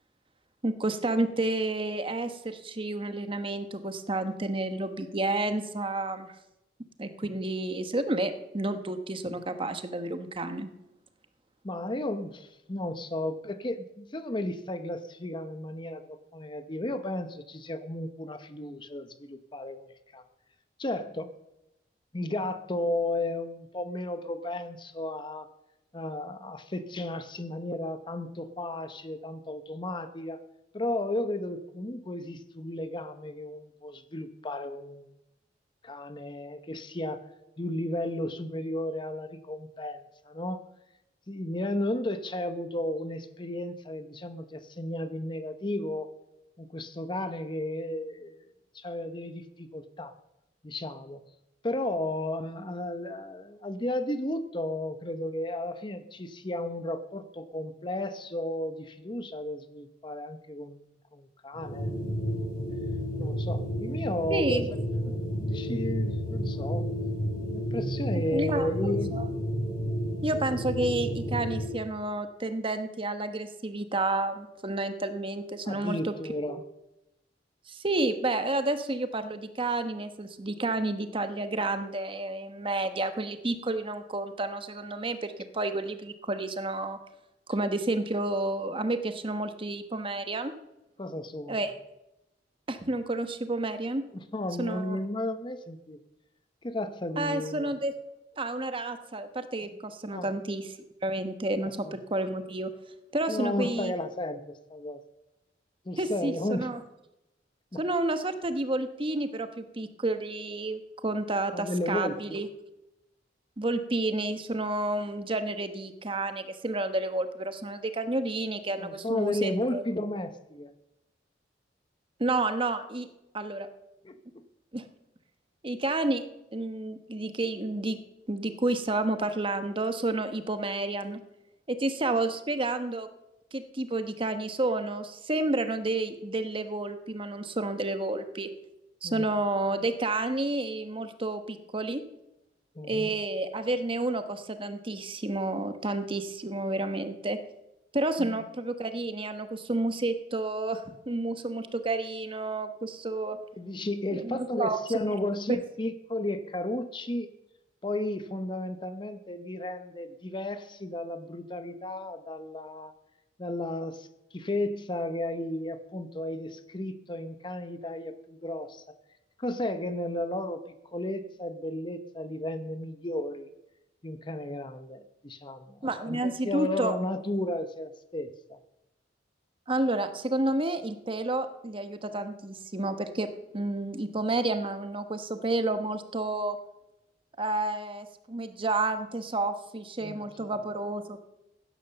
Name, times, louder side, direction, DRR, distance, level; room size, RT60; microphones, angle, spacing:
voice 1, 0.6-6.3 7.0-10.7 64.3-64.7 68.1-69.3 70.2-76.1 76.5-76.6 77.7-87.0 87.5-90.5 91.5-91.8 92.7-94.0 94.6-95.0 97.2-97.9 98.4-100.7 101.0-102.7 103.1-103.9 106.0-106.8 107.8-112.5 113.6-119.8 122.2-123.1 123.3-123.7 124.7-124.9 125.6-126.2 126.5-128.0 128.3-131.2 131.7-133.1 133.5-138.5 139.0-142.0 142.9-147.4 147.9-153.4 154.1-154.8 175.8-176.9 179.7-183.3 183.5-186.6 187.4-191.2, right 2 dB, 30° right, 9 dB, 1.1 m, -30 dB
voice 2, 11.6-20.2 20.8-21.3 22.1-25.5 25.9-30.4 30.7-35.1 35.8-37.2 37.6-40.6 41.3-46.1 46.6-48.5 48.7-50.1 50.6-51.2 51.6-60.9 61.1-62.5 63.2-66.9 67.5-69.2 75.6-76.6 91.0-91.6 94.1-96.0 96.6-97.7 100.1-100.3 101.6-101.9 103.3-105.0 105.9-106.7 107.7-107.8 111.5-112.4 118.8-120.7 124.0-124.2 139.0-139.3 142.8-143.1 148.2-148.3 153.6-157.3 157.8-162.9 163.4-168.8 169.4-170.6 170.9-173.5 174.0-178.6 190.0-190.5, left 1 dB, 25° left, 10 dB, 0.8 m, -34 dB
sound 1, 61.5-71.8, equal, 50° left, 3.5 m, -31 dB
16.0 x 10.5 x 6.9 m, 0.92 s
head